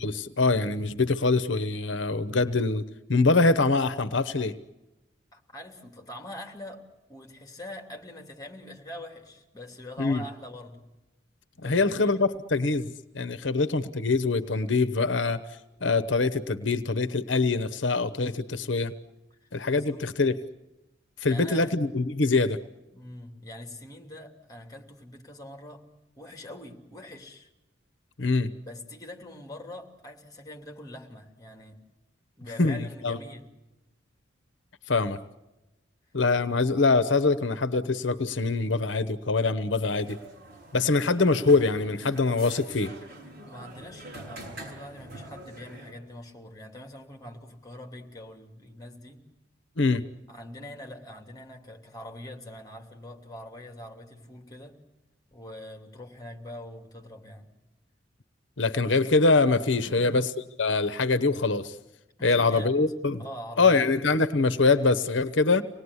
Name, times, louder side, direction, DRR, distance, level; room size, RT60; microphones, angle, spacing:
voice 1, 0.0-4.5 10.0-10.2 11.6-18.9 19.5-20.4 21.2-22.6 28.2-28.5 32.6-33.2 34.9-35.2 36.1-40.2 40.7-42.9 49.8-50.1 58.6-60.3 60.6-61.8 62.2-63.2 63.6-65.6, left 3 dB, 75° left, 12 dB, 1.0 m, -24 dB
voice 2, 5.3-6.8 7.1-10.8 11.6-12.2 13.4-13.5 19.4-20.0 21.2-21.7 22.9-25.8 26.2-27.5 28.6-31.8 32.4-33.5 43.5-49.2 50.3-54.8 55.3-57.5 59.8-60.2 62.2-62.7 63.2-63.9, left 1 dB, 20° left, 4 dB, 2.9 m, -43 dB
sound 1, 39.9-45.9, right 2 dB, 50° right, 7.2 m, -45 dB
26.0 x 19.5 x 9.8 m, 1.0 s
head